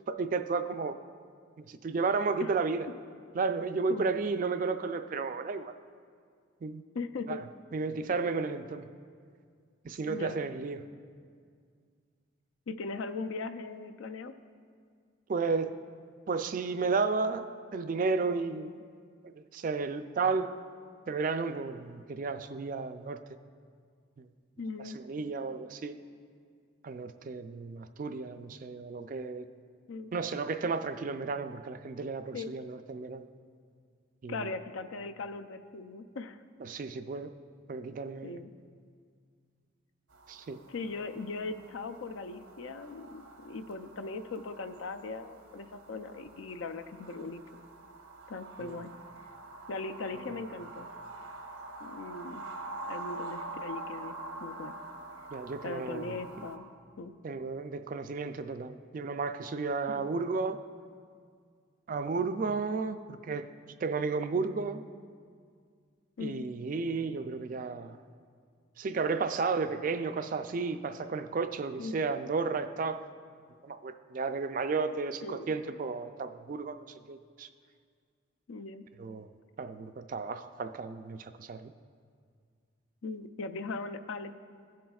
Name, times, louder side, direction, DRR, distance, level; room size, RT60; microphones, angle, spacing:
voice 1, 0.1-1.0 1.6-2.9 3.3-5.7 6.6-6.8 7.3-7.4 7.7-8.9 9.8-10.8 15.3-15.7 16.3-17.5 17.7-18.8 19.5-20.5 21.1-23.2 24.2-24.3 24.9-25.9 26.8-29.4 30.1-33.3 34.2-34.4 36.6-37.3 37.7-38.4 40.3-40.6 48.6-48.7 55.3-56.1 57.2-60.6 61.9-63.5 63.8-64.8 66.2-68.0 68.8-73.0 73.6-77.5 79.0-79.3 79.6-81.7, right 4 dB, 40° right, 9 dB, 0.3 m, -33 dB
voice 2, 6.9-7.4 10.0-10.5 12.7-14.3 24.6-25.0 29.9-30.1 32.3-32.5 34.3-36.4 38.2-38.5 40.7-47.4 48.3-48.9 49.7-50.9 51.8-52.4 52.9-54.1 54.4-54.7 55.6-56.7 57.0-57.1 59.9-60.1 66.2-66.5 71.8-72.0 75.2-75.5 78.5-78.9 83.0-84.3, left 3 dB, 75° left, 9 dB, 0.5 m, -39 dB
sound 1, 40.1-56.6, right 2 dB, 80° right, 0.9 m, -45 dB
16.0 x 7.5 x 2.4 m, 2.1 s
head